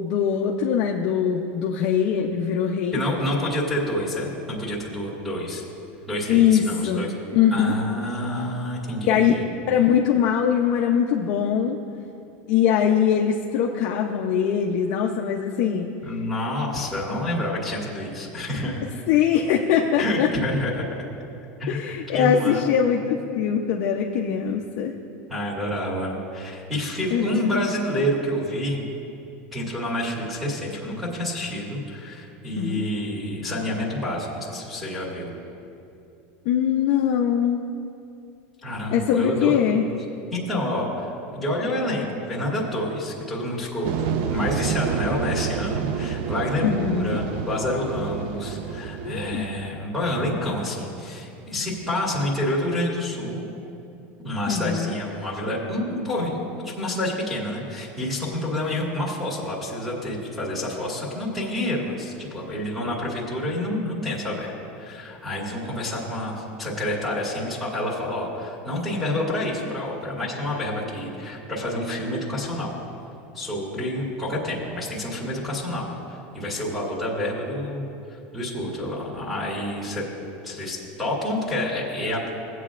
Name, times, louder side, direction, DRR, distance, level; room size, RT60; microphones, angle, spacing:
voice 1, 0.0-3.0 6.3-7.1 7.3-7.7 9.0-9.3 9.7-11.8 12.5-15.9 19.1-20.3 21.7-24.9 27.1-27.6 32.6-32.8 36.5-37.6 38.9-39.9 46.6-47.2 49.0-49.5 54.5-54.9, left 8 dB, 60° left, 1 dB, 0.6 m, -22 dB
voice 2, 2.9-5.6 6.1-7.1 7.5-9.5 16.0-18.8 20.0-20.8 21.6-22.7 25.3-28.8 29.5-35.3 38.6-39.6 40.3-53.4 54.2-64.5 64.8-72.7 73.3-75.9 76.3-77.8 78.3-80.0 80.4-82.3, left 1 dB, 5° right, -5 dB, 2.2 m, -28 dB
sound 1, 43.8-49.5, right 7 dB, 70° right, 0.6 m, -29 dB
17.5 x 8.2 x 2.5 m, 2.6 s
supercardioid pair, 140°, 6 cm